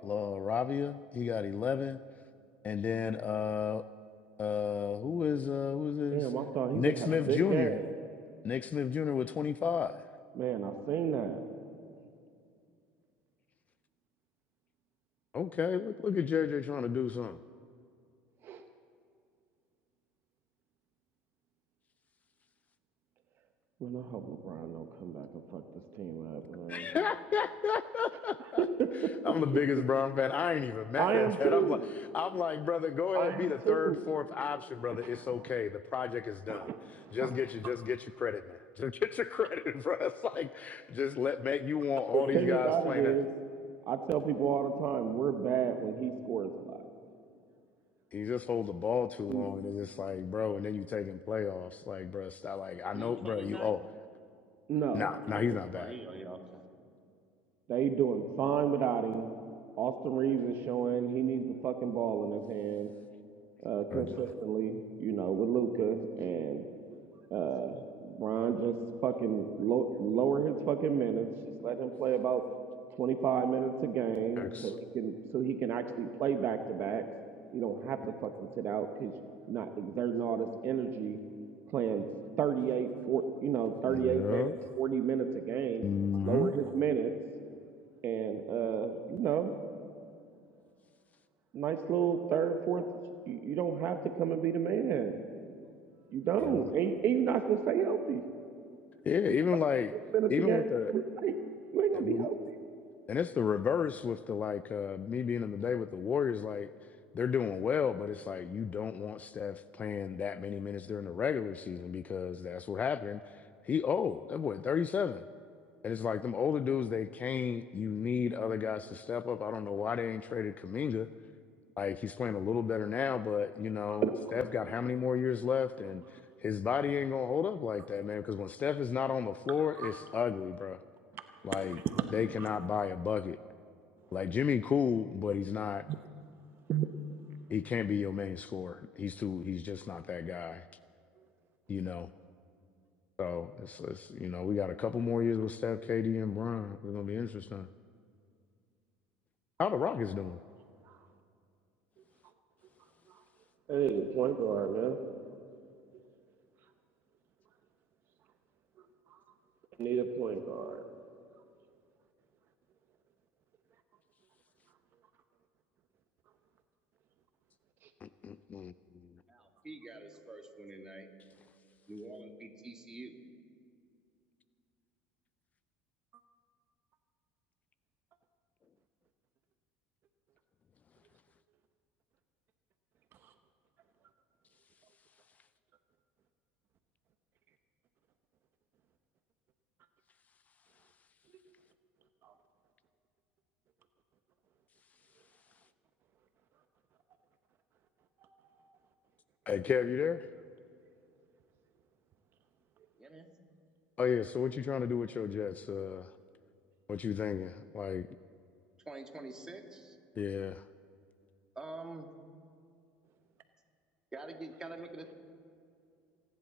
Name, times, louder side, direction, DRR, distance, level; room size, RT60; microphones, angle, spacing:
voice 1, 0.0-2.0 2.6-3.8 4.4-6.3 6.7-7.8 8.4-10.1 15.3-17.4 26.7-28.7 29.2-31.8 32.1-43.1 48.1-53.8 54.9-56.0 63.9-64.2 74.4-74.7 83.9-84.5 85.8-86.5 96.4-96.6 99.1-99.9 100.3-100.9 101.9-102.3 103.1-106.7 107.1-115.2 115.8-121.1 121.8-130.8 131.4-131.8 132.1-133.4 134.1-135.8 137.5-140.7 141.7-142.1 143.2-147.7 149.6-150.4 168.0-168.7 199.5-200.3 204.0-206.1 206.9-208.1 210.2-210.6, left 7 dB, 30° left, 15 dB, 0.4 m, -33 dB
voice 2, 6.1-7.9 10.3-11.4 18.4-18.6 23.8-26.9 28.6-28.9 31.0-31.8 33.1-34.0 36.5-37.3 42.1-43.3 43.9-46.8 49.3-49.5 54.7-55.4 57.7-59.3 59.8-62.9 63.6-66.6 66.9-67.0 67.3-71.3 71.6-72.4 73.0-77.0 77.5-79.1 79.5-81.2 81.7-82.0 82.4-85.8 86.2-87.1 88.0-89.5 91.5-92.9 93.3-95.2 96.1-98.2 99.3-99.4 100.1-101.4 101.7-102.6 123.9-124.1 129.8-129.9 131.1-131.2 131.8-132.0 132.4-132.5 135.9-136.0 136.7-136.9 150.9-151.0 153.7-155.0 159.8-160.8 192.2-192.3, right 8 dB, 50° right, 8 dB, 1.0 m, -31 dB
voice 3, 52.9-53.8 55.7-56.6 169.3-171.1 171.9-173.2 203.0-203.3 208.9-210.0 211.6-212.1 214.1-215.1, right 2 dB, 15° right, 3 dB, 1.9 m, -46 dB
29.5 x 10.5 x 4.2 m, 2.4 s
supercardioid pair, 95°, 5 cm